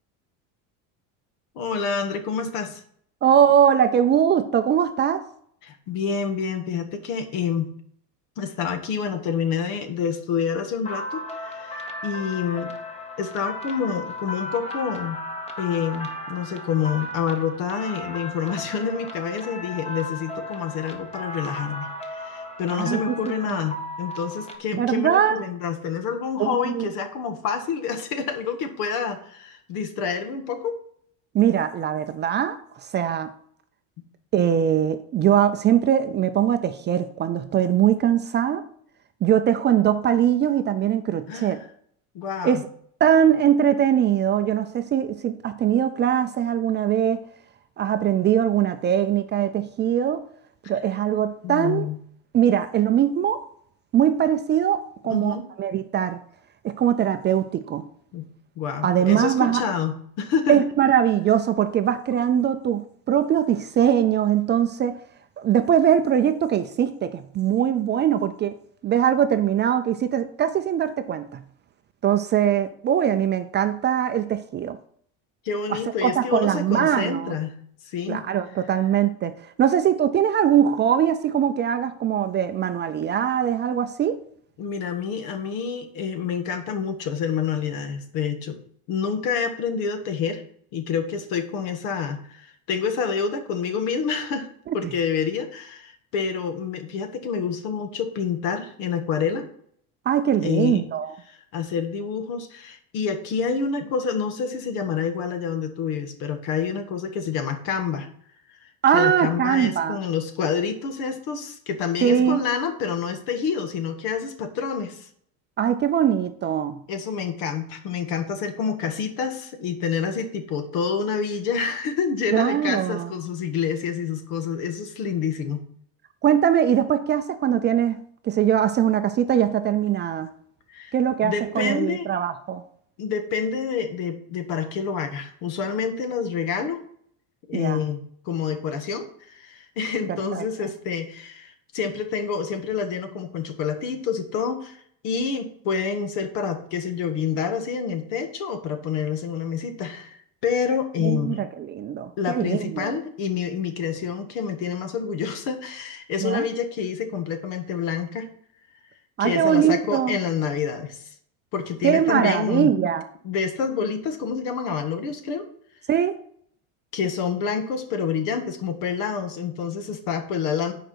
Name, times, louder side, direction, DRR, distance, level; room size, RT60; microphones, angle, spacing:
voice 1, 1.5-2.8 5.6-7.7 8.4-12.7 13.2-15.2 15.6-30.8 41.3-41.7 42.1-42.6 51.4-52.0 55.1-55.4 58.1-58.3 58.5-60.6 75.4-77.6 77.8-78.2 84.6-88.6 88.9-90.4 90.7-94.5 94.7-99.5 100.4-100.8 101.3-108.1 108.6-115.1 116.9-125.6 130.7-130.9 131.2-132.1 133.0-136.8 137.5-144.8 145.0-151.4 152.2-158.3 159.2-161.0 161.5-162.7 163.2-165.5 166.9-170.7, left 6 dB, 70° left, 8 dB, 1.7 m, -28 dB
voice 2, 3.2-5.2 22.7-23.2 23.5-23.6 24.7-25.4 26.4-26.9 31.3-33.3 34.3-38.6 39.2-41.6 42.4-42.7 43.0-47.2 47.8-50.2 50.7-51.9 52.3-53.4 53.9-56.2 56.6-57.8 58.8-59.6 60.5-65.0 65.4-68.5 68.8-71.4 72.0-74.8 76.0-77.4 78.1-84.2 94.7-94.8 100.1-101.1 108.8-110.0 112.0-112.4 115.6-116.8 122.3-123.1 126.2-128.0 128.2-130.3 130.9-132.6 137.5-137.8 140.3-140.4 151.0-152.9 156.2-156.4 159.2-160.2 161.8-163.0 165.9-166.2, right 9 dB, 25° right, 9 dB, 0.4 m, -21 dB
sound 1, 10.8-24.6, left 1 dB, 15° left, 1.1 m, -35 dB
9.1 x 5.0 x 6.1 m, 0.63 s
supercardioid pair, 135°, 42 cm